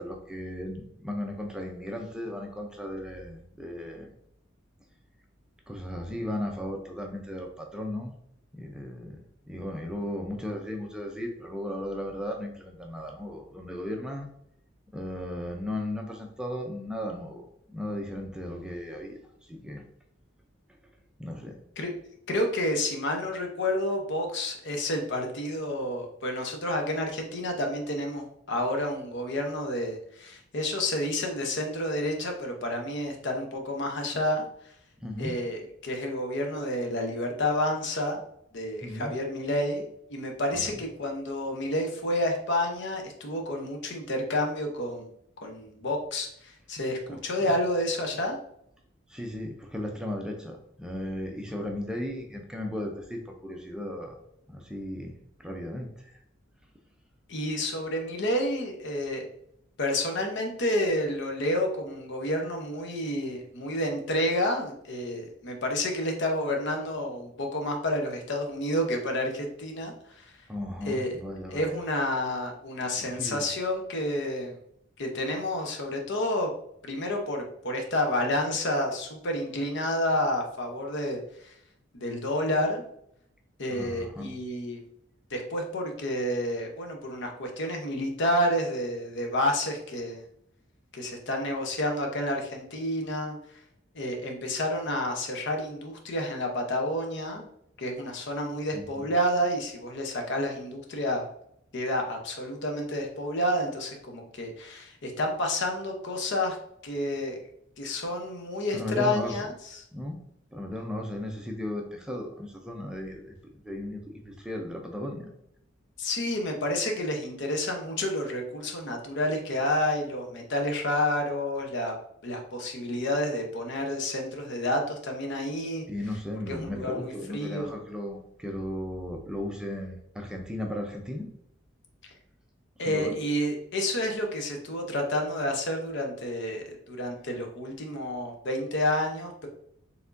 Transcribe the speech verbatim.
los que van en contra de inmigrantes, van en contra de, de cosas así, van a favor totalmente de los patronos y, de, y, bueno, y luego mucho decir, mucho decir, pero luego a la hora de la verdad no implementan nada nuevo. Donde gobiernan eh, no, han, no han presentado nada nuevo, nada diferente de lo que había, así que no sé. Creo, creo que si mal no recuerdo, Vox es el partido, pues nosotros acá en Argentina también tenemos ahora un gobierno de, ellos se dicen de centro derecha, pero para mí están un poco más allá, uh-huh. eh, que es el gobierno de La Libertad Avanza, de uh-huh. Javier Milei, y me parece que cuando Milei fue a España estuvo con mucho intercambio con, con Vox. ¿Se escuchó de algo de eso allá? Sí, sí, porque es la extrema derecha. Eh, y sobre Milei, ¿qué me puedes decir por curiosidad, así rápidamente? Y sobre Milei, eh, personalmente lo leo como un gobierno muy, muy de entrega. Eh, me parece que él está gobernando un poco más para los Estados Unidos que para Argentina. Oh, eh, vaya, vaya. Es una, una sensación que, que tenemos sobre todo... Primero por, por esta balanza súper inclinada a favor de, del dólar eh, uh-huh. y después porque, bueno, por unas cuestiones militares de, de bases que, que se están negociando acá en la Argentina, eh, empezaron a cerrar industrias en la Patagonia, que es una zona muy despoblada y si vos le sacás las industrias queda absolutamente despoblada, entonces como que están pasando cosas que, que son muy extrañas. ¿No? Para meter una base en ese sitio despejado, en esa zona de, de, de industrial de la Patagonia. Sí, me parece que les interesan mucho los recursos naturales que hay, los metales raros, la, las posibilidades de poner centros de datos también ahí, y no sé, porque me, es un lugar muy frío. ¿No que, lo, que lo, lo use Argentina para Argentina? Eh, y eso es lo que se estuvo tratando de hacer durante, durante los últimos veinte años,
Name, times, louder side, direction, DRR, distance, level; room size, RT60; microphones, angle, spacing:
voice 1, 0.0-4.1 5.7-8.1 8.6-9.2 9.5-14.3 14.9-17.5 17.7-19.8 21.2-21.6 35.0-35.4 38.8-39.2 40.5-40.8 47.1-47.6 49.1-54.2 54.5-55.1 55.4-56.2 70.5-71.8 73.0-73.5 83.7-84.3 98.7-99.1 108.7-109.5 109.9-110.2 110.5-115.3 125.9-131.3 132.8-133.2, left 1 dB, 5° right, 1 dB, 0.5 m, -36 dB
voice 2, 22.3-34.4 35.2-38.2 38.5-39.8 40.1-45.1 45.4-48.4 57.3-59.3 59.8-70.3 70.9-71.1 71.5-74.6 75.0-76.5 76.8-81.5 81.9-82.8 83.6-84.8 85.3-90.2 90.9-93.4 93.9-97.4 97.8-101.3 101.7-106.6 106.8-107.4 107.8-109.5 116.0-121.9 122.2-125.9 126.5-127.7 132.8-139.5, left 1 dB, 65° left, 3 dB, 0.9 m, -29 dB
4.7 x 3.5 x 2.6 m, 0.72 s
head